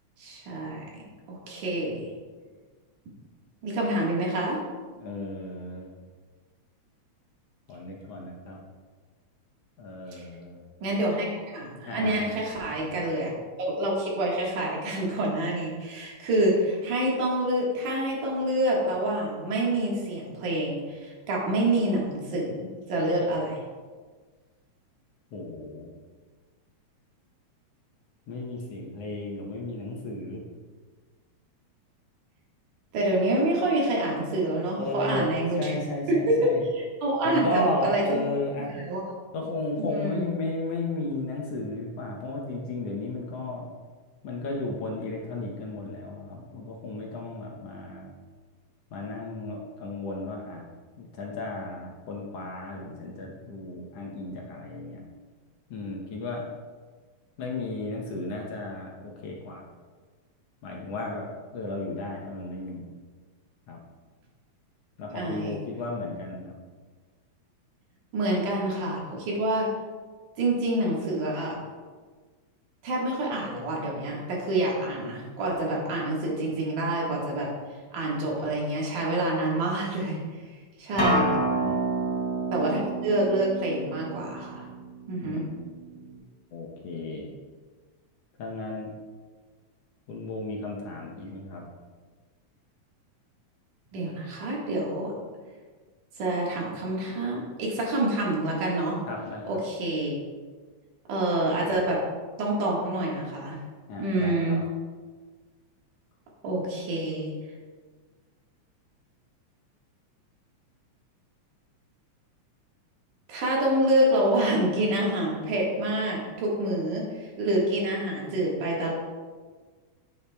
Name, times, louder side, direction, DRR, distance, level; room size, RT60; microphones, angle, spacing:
voice 1, 0.2-1.0 1.3-2.1 3.6-4.6 10.1-10.2 10.8-13.3 13.6-23.6 32.9-35.7 36.1-38.2 38.7-39.0 39.8-40.3 65.1-65.5 68.1-69.7 70.4-71.6 72.8-77.5 77.9-80.2 80.8-81.4 82.5-84.7 85.1-85.5 93.9-95.1 96.2-99.0 99.5-100.1 101.1-102.0 102.4-103.6 104.0-104.6 106.4-107.3 113.3-118.9, right 1 dB, 85° right, -3 dB, 3.2 m, -27 dB
voice 2, 5.0-5.9 7.7-8.6 9.8-10.7 11.8-12.4 12.9-13.0 25.3-25.9 28.3-30.4 34.8-36.7 37.2-38.7 39.3-43.7 44.2-48.1 48.9-50.6 51.0-55.0 55.7-56.5 57.4-59.7 60.6-61.3 61.5-62.9 63.7-63.8 65.0-66.5 80.9-81.1 81.5-81.9 85.2-85.6 86.5-87.3 88.4-88.9 90.1-91.7 99.1-99.5 103.9-104.6, left 2 dB, 70° left, -1 dB, 1.7 m, -34 dB
Acoustic guitar, 81.0-86.2, right 2 dB, 10° left, 1.1 m, -29 dB
9.7 x 8.2 x 2.3 m, 1.5 s
omnidirectional pair, 3.5 m